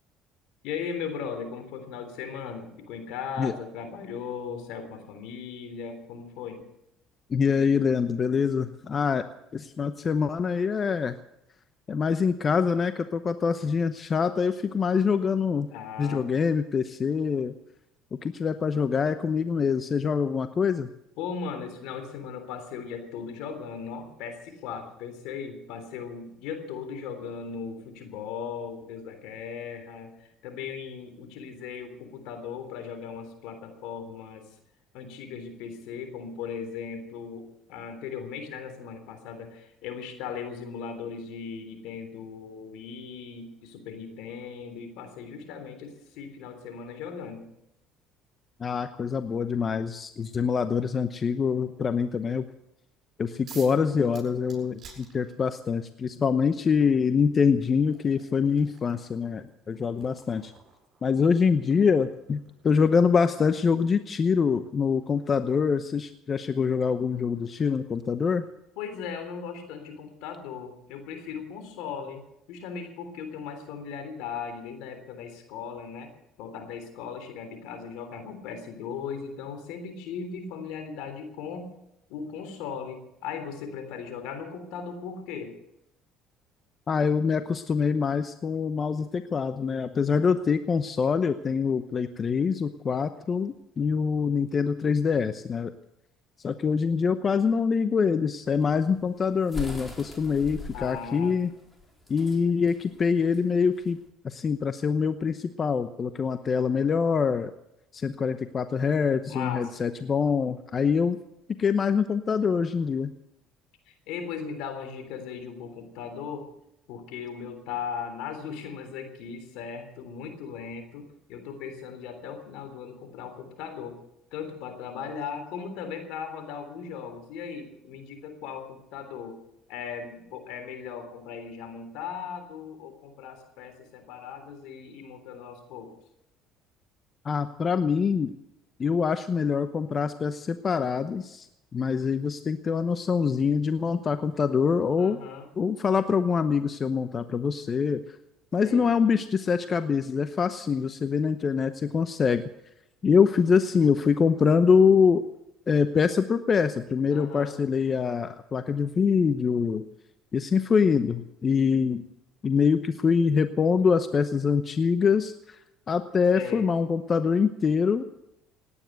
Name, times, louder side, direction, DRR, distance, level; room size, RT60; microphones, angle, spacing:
voice 1, 0.6-6.7 15.7-16.3 21.2-34.5 34.9-47.5 68.8-72.2 72.5-76.1 76.4-81.7 82.1-85.5 100.7-101.4 109.3-109.8 113.9-116.5 116.9-124.0 124.3-129.4 129.7-135.9 145.0-145.5 148.6-148.9 157.1-157.6 166.3-166.7, left 6 dB, 80° left, 7 dB, 3.4 m, -38 dB
voice 2, 7.3-9.2 9.5-11.1 11.9-15.7 16.0-17.6 18.2-20.9 48.6-52.4 53.2-60.5 61.0-68.5 86.9-95.7 96.4-101.5 102.1-104.0 104.2-107.5 107.9-111.2 111.6-113.1 137.2-138.3 138.8-141.5 141.7-145.2 145.6-148.0 148.5-152.4 153.0-155.2 155.7-159.9 160.3-162.0 162.4-165.6 165.9-168.0, left 6 dB, 40° left, 11 dB, 0.9 m, -24 dB
beer can open, 53.5-53.8 54.1-55.7 56.8-56.9 57.4-64.1, right 6 dB, 50° right, 7.6 m, -52 dB
sound 1, 98.5-104.1, left 2 dB, 15° left, 4.1 m, -40 dB
18.0 x 10.0 x 8.0 m, 0.81 s
supercardioid pair, 80°, 0 cm